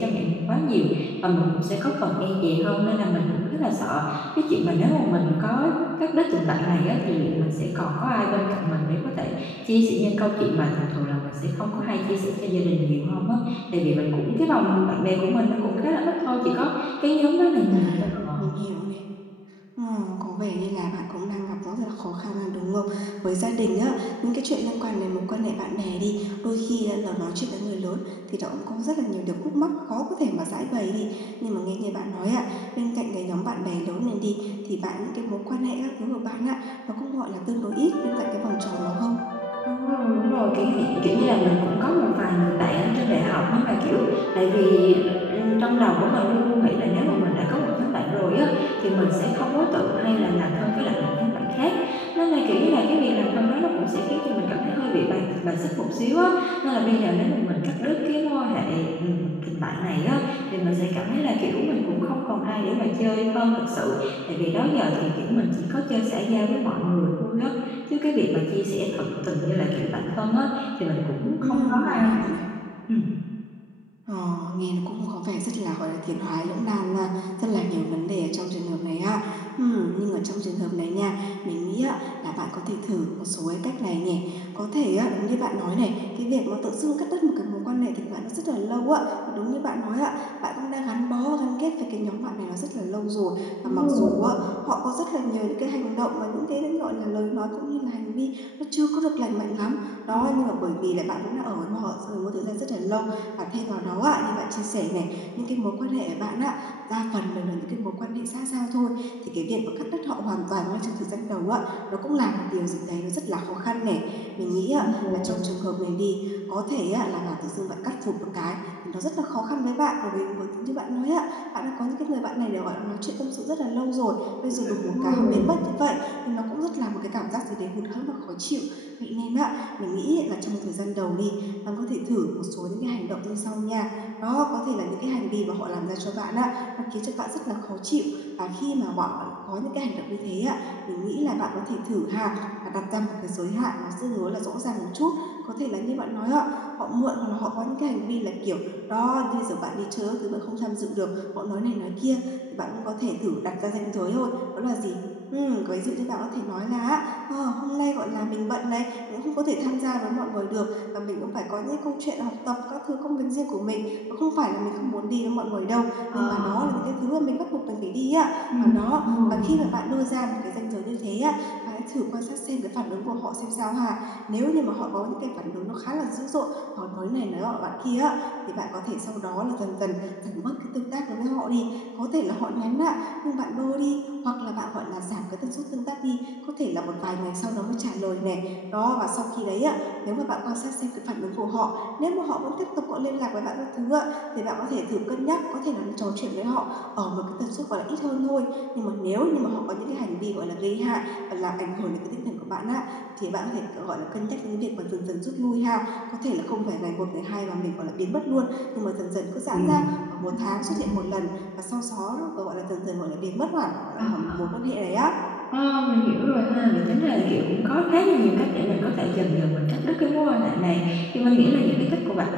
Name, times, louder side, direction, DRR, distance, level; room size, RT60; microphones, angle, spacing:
voice 1, 0.0-5.7 6.0-18.5 39.7-72.2 72.9-73.1 93.6-94.3 100.1-100.3 114.4-115.4 124.5-125.5 166.1-166.5 168.5-168.7 169.1-169.5 209.5-209.7 210.7-210.9 214.0-214.4 215.5-222.2, left 1 dB, 5° left, -7 dB, 3.5 m, -23 dB
voice 2, 17.6-19.0 19.8-39.2 50.1-50.3 50.6-50.9 71.4-72.4 74.1-118.6 118.8-148.6 148.9-155.0 155.3-169.0 169.3-215.1, right 1 dB, 20° right, 1 dB, 2.5 m, -27 dB
sound 1, 37.7-55.1, left 2 dB, 85° left, 4.9 m, -30 dB
27.0 x 22.5 x 9.0 m, 2.4 s
head